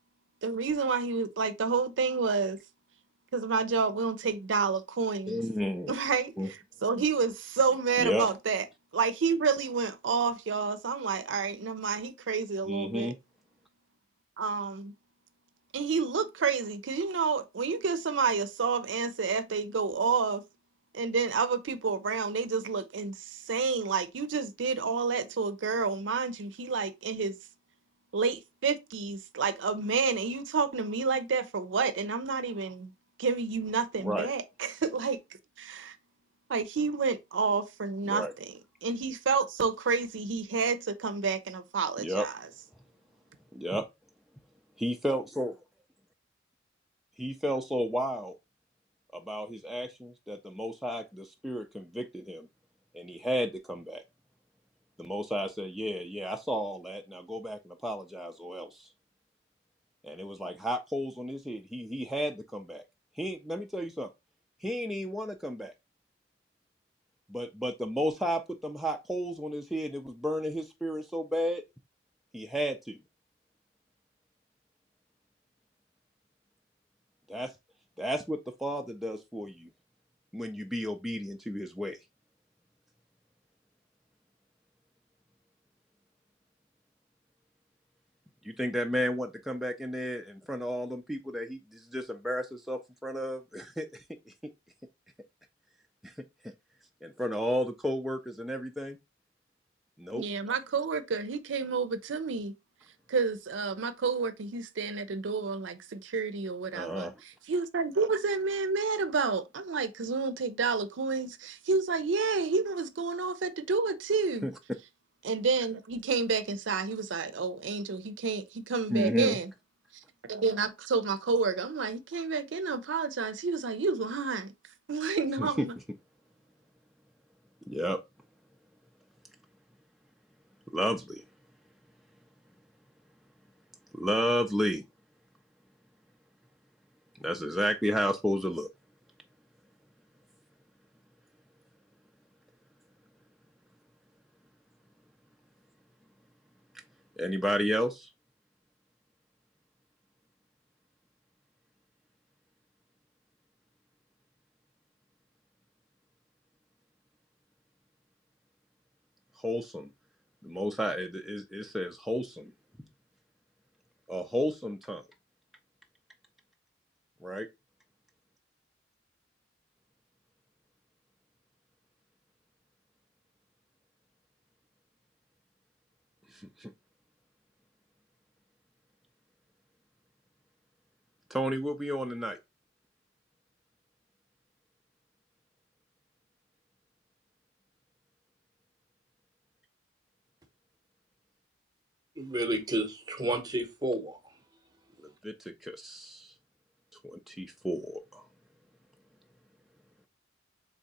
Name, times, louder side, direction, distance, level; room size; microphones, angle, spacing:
voice 1, 0.4-2.6 3.3-5.4 5.9-6.3 6.8-8.6 8.9-13.1 14.4-14.9 15.7-20.4 20.9-27.3 28.1-32.9 33.2-35.2 35.6-36.0 36.5-38.2 38.8-42.3 100.1-102.5 103.1-107.1 107.5-114.5 115.2-119.5 120.3-124.5 124.9-125.8, right 4 dB, 75° right, 0.5 m, -29 dB
voice 2, 5.3-5.9 6.4-6.5 8.0-8.3 12.7-13.1 34.0-34.3 38.1-38.3 42.0-42.3 43.5-43.9 44.8-45.6 47.2-48.4 49.1-52.5 52.9-54.0 55.0-58.9 60.0-62.8 63.2-64.1 64.6-65.7 67.3-71.6 72.3-73.0 77.3-77.5 78.0-79.7 80.3-82.0 88.4-94.3 96.0-96.1 96.4-96.5 97.0-99.0 100.0-100.2 106.7-107.1 114.4-114.5 118.9-119.4 125.4-125.7 127.7-128.0 130.7-131.2 133.9-134.8 137.2-138.7 147.2-148.1 159.4-159.9 160.4-162.5 164.1-165.0 167.2-167.5 176.3-176.7 181.3-182.4 195.0-196.3 197.0-198.2, equal, ahead, 0.3 m, -32 dB
voice 3, 192.2-194.2, right 1 dB, 20° right, 0.8 m, -31 dB
3.7 x 3.3 x 4.0 m
head